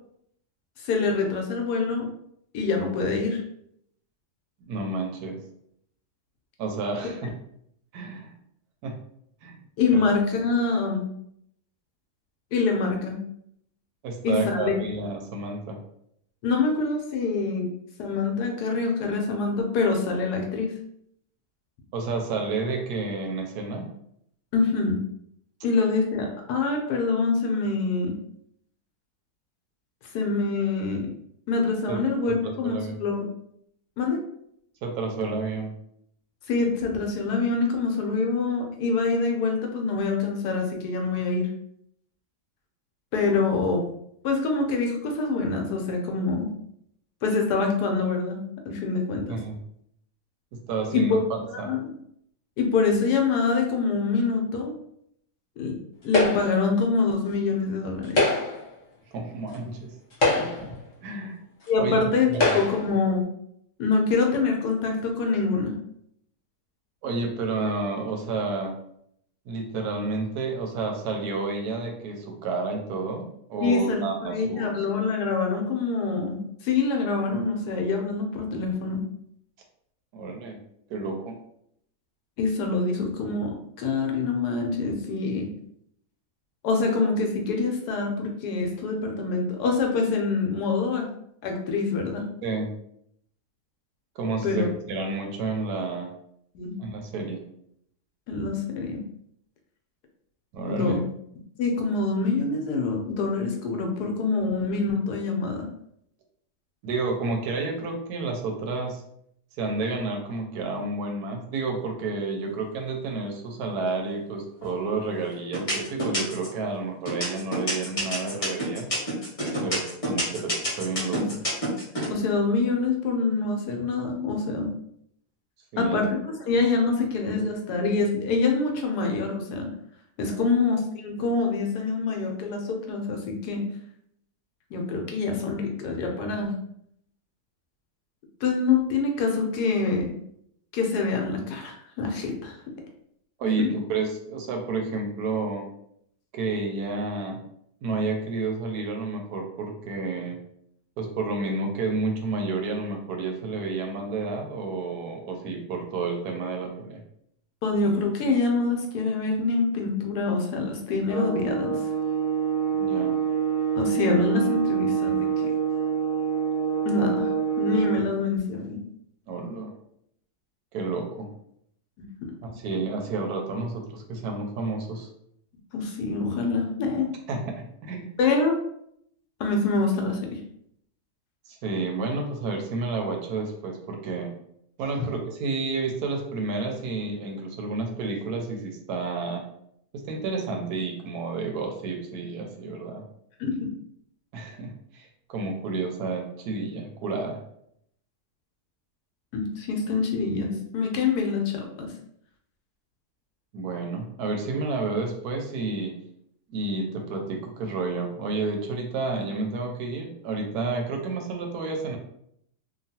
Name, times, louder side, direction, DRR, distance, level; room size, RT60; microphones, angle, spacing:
voice 1, 0.8-2.1 2.5-3.4 9.8-11.1 12.5-13.2 14.2-14.7 16.4-17.7 18.0-20.7 24.5-25.0 25.6-28.2 30.1-31.1 31.5-32.7 33.0-33.3 34.0-34.2 36.5-41.5 43.1-43.9 44.2-46.5 47.2-49.4 50.9-51.0 51.6-51.9 52.6-54.8 55.6-55.8 56.0-58.3 61.7-62.3 62.5-63.3 63.8-65.8 73.6-79.0 82.4-85.5 86.6-91.1 91.4-92.3 94.4-94.7 96.5-96.7 98.3-99.0 100.7-101.0 101.6-105.7 121.1-121.3 122.1-124.7 125.8-126.2 126.5-129.7 130.2-133.7 134.7-136.6 138.4-140.1 140.7-142.6 143.6-143.7 157.6-161.8 163.8-165.5 166.9-167.3 167.6-168.8 172.0-172.3 175.7-177.1 178.2-178.6 179.4-180.4 185.0-185.1 193.4-193.7 199.3-201.9, left 4 dB, 75° left, 2 dB, 1.1 m, -25 dB
voice 2, 4.7-5.4 6.6-7.3 7.9-8.3 8.8-9.0 9.4-9.6 9.9-10.0 14.0-15.8 21.9-23.9 31.9-32.0 32.3-33.0 34.8-35.7 49.3-49.6 50.5-51.7 59.1-59.9 60.4-60.7 61.0-61.4 61.8-62.0 62.3-62.6 67.0-68.8 69.5-74.9 80.1-80.6 80.9-81.4 92.4-92.7 94.2-96.1 96.8-97.4 100.5-100.9 106.8-109.0 109.6-118.9 119.6-121.2 125.7-126.0 130.3-130.4 143.4-145.7 146.3-147.4 147.8-150.4 151.0-157.0 162.7-163.2 169.3-169.7 170.7-171.3 172.4-175.1 177.3-178.1 181.5-184.3 184.8-189.4 189.9-193.0 194.3-197.4 203.5-205.9 206.5-212.0, right 3 dB, 75° right, 2 dB, 1.0 m, -30 dB
sound 1, 56.1-56.7 58.0-58.7 59.5-59.6 60.1-60.8 61.7-61.8 62.3-62.9, left 2 dB, 50° left, 1.1 m, -23 dB
sound 2, 114.6-115.0 115.5-116.5 117.0-122.1, equal, 30° left, 0.8 m, -28 dB
sound 3, 161.1-168.1, right 7 dB, 15° right, 0.6 m, -26 dB
2.9 x 2.3 x 2.7 m, 0.71 s
omnidirectional pair, 1.8 m